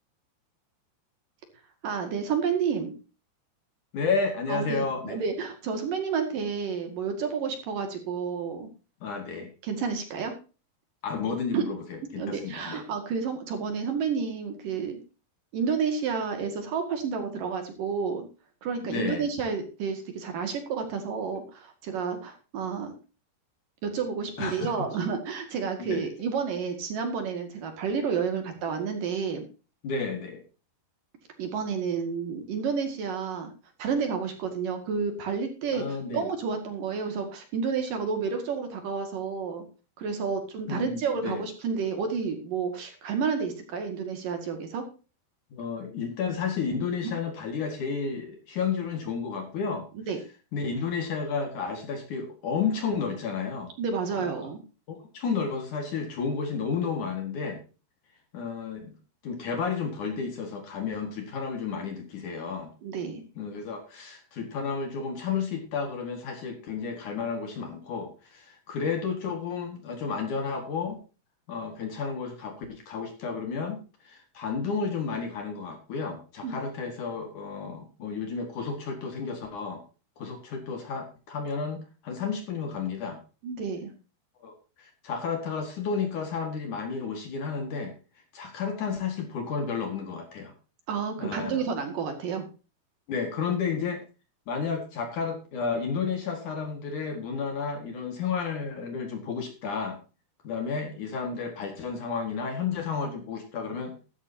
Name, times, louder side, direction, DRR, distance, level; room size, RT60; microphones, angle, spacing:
voice 1, 1.8-2.9 4.5-4.8 5.1-8.7 9.6-10.3 11.5-11.6 12.2-15.0 15.5-18.2 18.6-22.9 23.8-29.4 31.4-33.5 33.8-39.6 40.0-44.8 50.1-50.2 53.8-54.6 62.8-63.2 76.4-76.5 83.4-83.9 90.9-92.4, right 6 dB, 55° right, 5 dB, 3.4 m, -30 dB
voice 2, 3.9-5.2 9.0-9.5 11.0-12.8 18.8-19.3 24.4-24.9 25.9-26.0 29.8-30.4 35.7-36.3 40.7-41.5 45.5-49.9 50.5-53.7 54.2-54.3 54.9-57.6 58.3-58.9 59.2-62.7 63.4-71.0 71.5-79.8 80.2-83.2 84.4-87.9 88.3-90.5 91.2-91.6 93.1-94.0 94.5-100.0 100.4-104.0, left 5 dB, 55° left, 5 dB, 2.9 m, -32 dB
14.0 x 12.5 x 2.8 m, 0.33 s
omnidirectional pair, 4.9 m